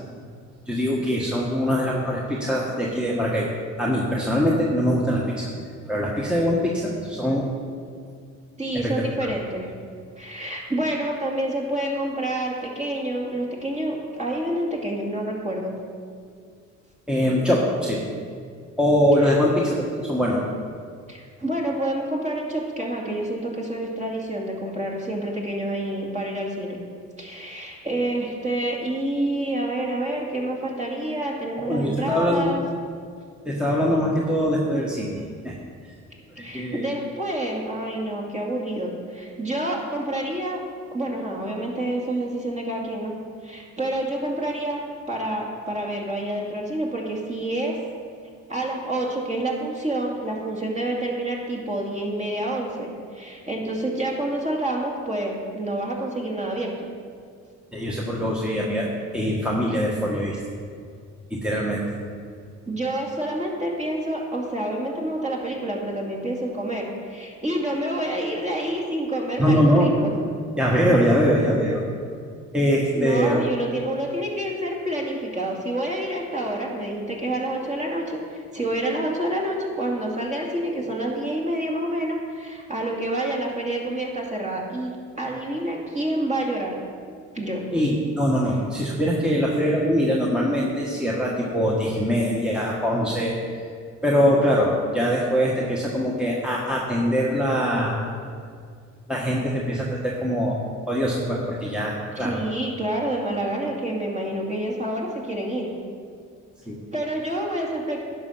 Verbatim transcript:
Yo digo que son una de las mejores pizzas de aquí de Maracaibo. A mí, personalmente, no me gustan las pizzas, pero las pizzas de One Pizza son Sí, son espectaculares. diferentes. Bueno, también se puede comprar pequeño. Los pequeños, ahí venden pequeños, no recuerdo. Eh, Chop, sí. O los de One Pizza son buenos. Bueno, podemos comprar en shops que, ajá, que yo siento que eso es tradición de comprar siempre pequeños ahí para ir al cine. Este, y a ver, a ver, ¿qué más faltaría? Tenemos las Bueno, yo te estaba entradas. hablando, te estaba hablando más que todo después del cine. Es que, Después, ay no, qué aburrido. Yo compraría, bueno, no, obviamente eso es decisión de cada quien, ¿no? Pero yo compraría para, para verlo ahí adentro del cine, porque si es a las ocho que es la función, la función debe terminar tipo diez y media, once. Entonces ya cuando salgamos, pues no vas a conseguir nada abierto. eh, yo sé por qué vos sois amiga y familia de folioista, literalmente. Yo solamente pienso, o sea, obviamente me gusta la película, pero también pienso en comer. Y no me voy a ir de ahí sin comerme No, no, algo rico. no. Ya veo, ya veo, ya veo. No, Este, y uno tiene, uno tiene que ser planificado. Si voy a ir a esta hora, me dijiste que es a las ocho de la noche. Si voy a ir a las ocho de la noche, cuando salga del cine, que son las diez y media más o menos, a lo que vaya, la feria de comida está cerrada. Y adivina quién va a llorar. Yo. y no, no, no. Si supieras que la feria de la comida normalmente cierra tipo diez y media, once, pero claro, ya después te empieza como que a atender la, la gente, te empieza a atender como odioso, pues, porque ya, claro. Sí, claro, de mala gana, que me imagino que ellos ahora se quieren ir. Sí. Pero yo voy a ser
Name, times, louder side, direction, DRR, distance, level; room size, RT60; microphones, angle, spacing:
voice 1, 0.7-5.5 5.9-7.5 8.8-8.9 9.2-9.3 17.1-18.0 18.8-20.4 31.7-32.5 33.4-35.5 35.8-35.9 36.4-36.8 57.7-58.9 59.1-60.4 61.4-61.8 69.4-69.9 70.6-71.8 72.5-73.4 87.7-93.3 94.0-98.0 99.1-100.6 100.9-102.4 106.7-106.8, equal, 5° right, -4 dB, 1.4 m, -22 dB
voice 2, 8.6-9.7 10.2-15.7 19.2-19.3 21.1-26.8 27.2-32.6 36.4-40.6 40.9-43.1 43.4-44.8 45.1-47.8 48.5-56.9 62.7-70.2 72.9-86.7 87.3-87.6 102.2-105.7 106.9-108.0, right 1 dB, 25° right, -2 dB, 2.4 m, -28 dB
11.0 x 6.5 x 5.7 m, 2.2 s
cardioid pair, 90°, 30 cm